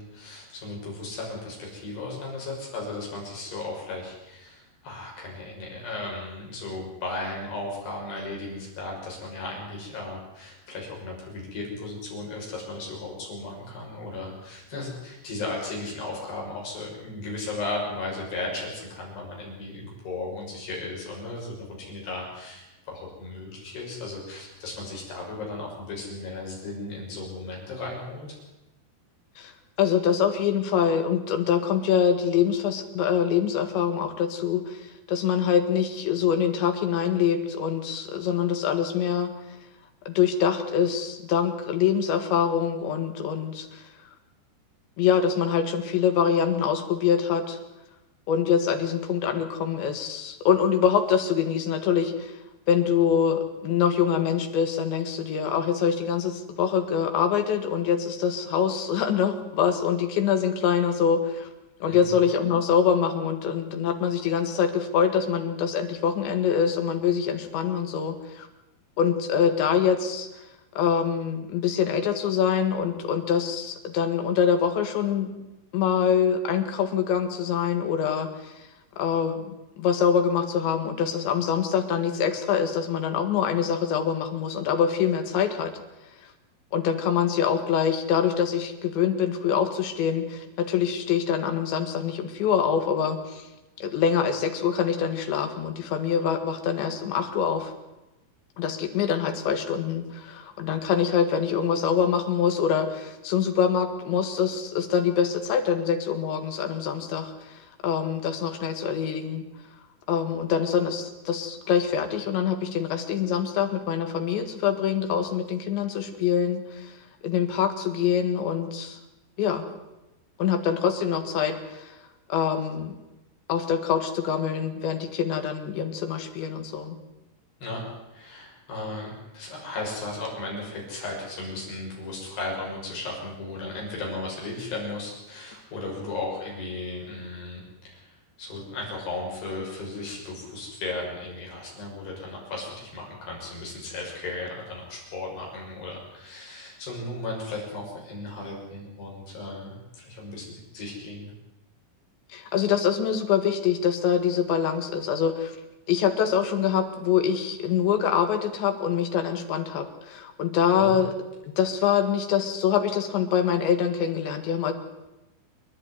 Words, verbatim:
so eine bewusstere Perspektive auseinandersetzt, also dass man sich so auch vielleicht ah, keine, ähm, so beim Aufgaben erledigen sagt, dass man ja eigentlich äh, vielleicht auch in einer privilegierten Position ist, dass man das überhaupt so machen kann oder dass diese alltäglichen Aufgaben auch so in gewisser Art und Weise wertschätzen kann, weil man irgendwie geborgen und sicher ist und ne, so eine Routine da überhaupt möglich ist. Also dass man sich darüber dann auch ein bisschen mehr Sinn in so Momente reinholt. Also das auf jeden Fall. Und, und da kommt ja die Lebensvers äh, Lebenserfahrung auch dazu, dass man halt nicht so in den Tag hineinlebt, und, sondern dass alles mehr durchdacht ist, dank Lebenserfahrung und, und ja, dass man halt schon viele Varianten ausprobiert hat und jetzt an diesem Punkt angekommen ist. Und, und überhaupt das zu genießen. Natürlich, wenn du noch junger Mensch bist, dann denkst du dir, ach, jetzt habe ich die ganze Woche gearbeitet und jetzt ist das Haus noch was und die Kinder sind kleiner so und jetzt soll ich auch noch sauber machen. Und, und dann hat man sich die ganze Zeit gefreut, dass man das endlich Wochenende ist und man will sich entspannen und so. Und äh, da jetzt ähm, ein bisschen älter zu sein und, und das dann unter der Woche schon mal einkaufen gegangen zu sein oder äh, was sauber gemacht zu haben und dass das am Samstag dann nichts extra ist, dass man dann auch nur eine Sache sauber machen muss und aber viel mehr Zeit hat. Und dann kann man es ja auch gleich, dadurch, dass ich gewöhnt bin, früh aufzustehen, natürlich stehe ich dann an einem Samstag nicht um vier Uhr auf, aber länger als sechs Uhr kann ich dann nicht schlafen und die Familie wacht dann erst um acht Uhr auf. Und das geht mir dann halt zwei Stunden. Und dann kann ich halt, wenn ich irgendwas sauber machen muss oder zum Supermarkt muss, das ist dann die beste Zeit, dann sechs Uhr morgens an einem Samstag, ähm, das noch schnell zu erledigen. Ähm, und dann ist dann das, das gleich fertig und dann habe ich den restlichen Samstag mit meiner Familie zu verbringen, draußen mit den Kindern zu spielen, in den Park zu gehen und ja, und habe dann trotzdem noch Zeit, ähm, auf der Couch zu gammeln, während die Kinder dann in ihrem Zimmer spielen und so. Ja. Das heißt, du hast auch im Endeffekt Zeit, so ein bisschen bewusst Freiräume zu schaffen, wo dann entweder mal was erledigt werden muss oder wo du auch irgendwie mh, so einfach Raum für, für sich bewusst werden irgendwie hast, ne? Wo du dann auch was für dich machen kannst, so ein bisschen Self-Care oder dann auch Sport machen oder so einen Moment vielleicht auch inhalten und äh, vielleicht auch ein bisschen in sich gehen. Also das ist mir super wichtig, dass da diese Balance ist. Also ich habe das auch schon gehabt, wo ich nur gearbeitet habe und mich dann entspannt habe. Und da, das war nicht das, so habe ich das von bei meinen Eltern kennengelernt. Die haben halt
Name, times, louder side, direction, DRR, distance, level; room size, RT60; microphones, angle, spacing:
voice 1, 0.0-28.4 61.8-62.1 127.6-127.8 128.1-150.5 150.7-151.3 160.7-161.0, left 2 dB, 65° left, -1 dB, 8.5 m, -35 dB
voice 2, 29.8-34.8 35.1-39.3 40.1-43.8 45.0-47.6 48.3-52.3 52.7-61.5 61.8-68.5 69.0-70.3 70.8-75.3 75.7-78.5 79.0-85.7 86.7-93.5 93.8-97.7 98.6-109.4 110.1-117.0 117.2-119.0 119.4-119.7 120.4-122.0 122.3-122.9 123.5-127.0 152.3-155.5 155.9-161.1 161.6-164.7, left 8 dB, 85° left, 7 dB, 4.1 m, -24 dB
27.5 x 11.0 x 9.7 m, 0.98 s
omnidirectional pair, 5.1 m